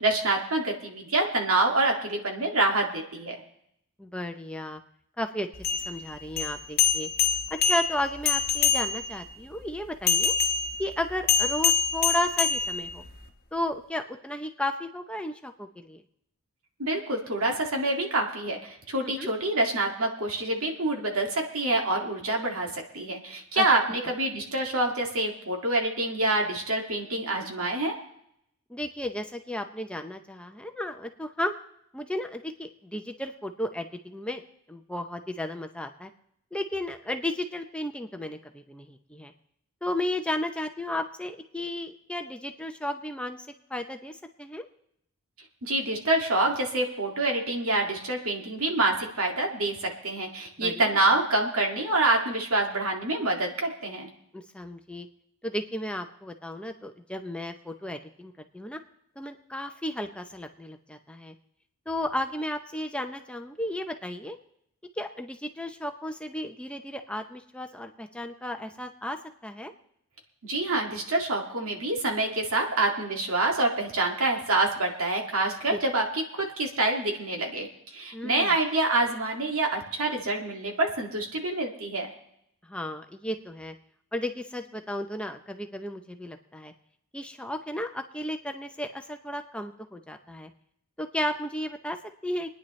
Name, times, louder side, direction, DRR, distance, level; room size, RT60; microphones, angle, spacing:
voice 1, 0.0-3.4 16.8-27.9 45.6-54.1 70.4-77.7 77.9-82.1, right 2 dB, 70° right, 1 dB, 2.2 m, -26 dB
voice 2, 4.0-4.8 5.2-5.5 5.9-7.1 7.5-10.3 10.8-13.0 13.5-16.0 19.0-19.3 23.5-23.6 28.7-31.5 31.9-34.4 34.7-36.1 36.5-39.3 39.8-44.6 50.6-51.0 54.3-55.1 55.4-58.8 59.2-61.3 61.9-64.4 65.0-69.7 75.7-75.8 78.1-78.6 82.7-83.7 84.1-86.7 87.1-90.5 91.0-92.5, left 1 dB, 5° left, 5 dB, 0.6 m, -34 dB
sound 1, 5.5-9.2 10.1-13.2, left 6 dB, 45° left, 1.2 m, -26 dB
26.5 x 9.9 x 3.2 m, 0.75 s
head